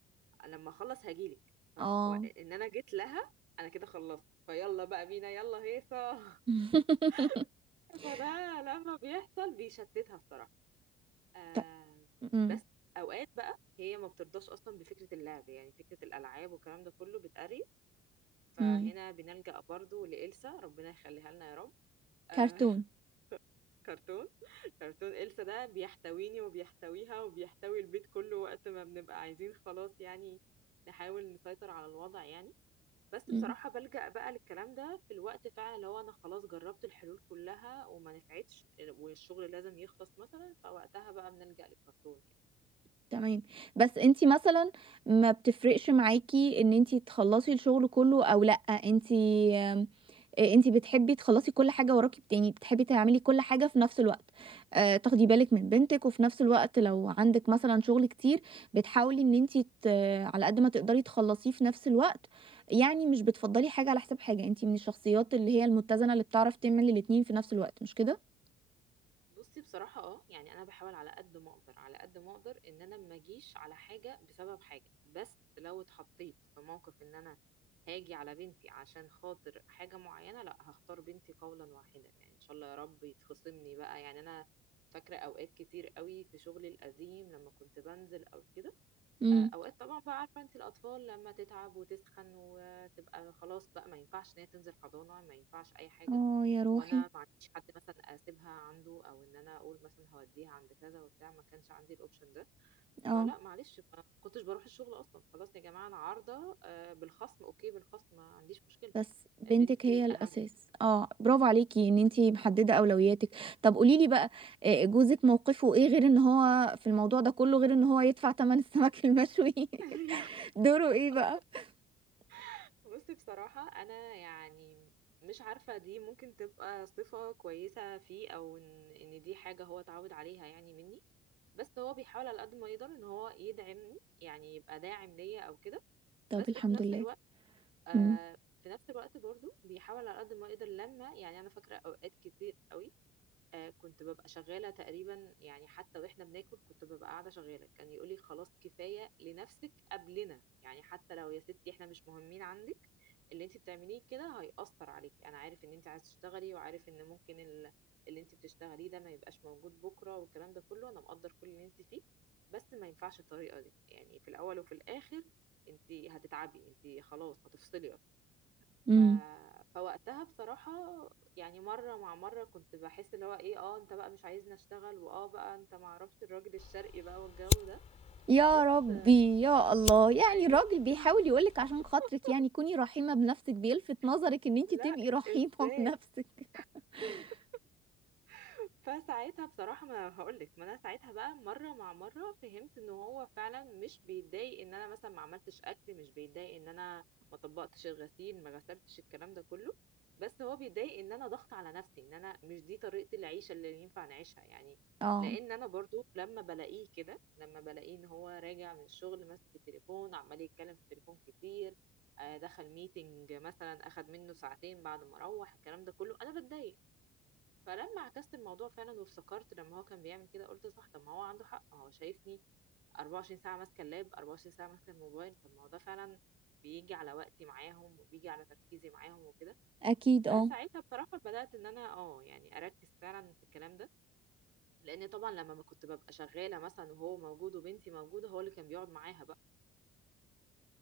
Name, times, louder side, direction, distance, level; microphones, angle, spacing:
voice 1, 0.4-1.4 1.8-3.3 3.6-4.2 4.5-6.4 7.1-7.4 7.9-10.5 11.3-12.1 12.5-12.6 12.9-15.7 16.0-17.7 18.5-21.7 22.3-22.8 23.8-30.4 30.9-32.5 33.1-41.7 42.0-42.2 69.3-77.4 77.9-84.5 84.9-88.7 89.3-96.2 96.7-97.3 98.0-102.8 103.1-108.9 109.5-110.4 119.8-120.3 122.3-124.9 125.2-131.0 131.5-135.8 136.3-137.2 137.9-138.4 138.6-142.9 143.5-157.7 158.1-162.0 162.5-165.3 165.7-168.0 169.0-177.8 178.5-179.1 180.3-180.6 180.9-181.1 182.0-182.3 184.7-185.0 185.3-185.9 186.5-186.6 188.3-197.0 197.4-199.7 200.2-204.8 205.2-209.4 209.7-211.7 212.2-216.7 217.7-222.4 222.9-226.2 226.6-228.5 228.7-229.5 230.3-232.7 233.0-233.9 234.8-239.3, right 15 dB, 75° right, 3.5 m, -46 dB
voice 2, 1.8-2.3 6.5-7.3 11.5-11.6 12.3-12.6 18.6-18.9 22.4-22.8 33.3-33.4 43.1-49.9 50.1-68.2 89.2-89.5 96.1-97.0 103.0-103.3 108.9-109.0 109.4-110.5 110.8-119.7 120.1-120.2 120.6-121.6 136.3-137.0 137.9-138.2 168.9-169.2 178.3-182.0 182.3-185.9 186.9-187.3 205.0-205.3 229.8-230.5, right 5 dB, 30° right, 0.9 m, -28 dB
Fire, 176.6-181.9, left 6 dB, 40° left, 2.7 m, -40 dB
supercardioid pair, 90°, 18 cm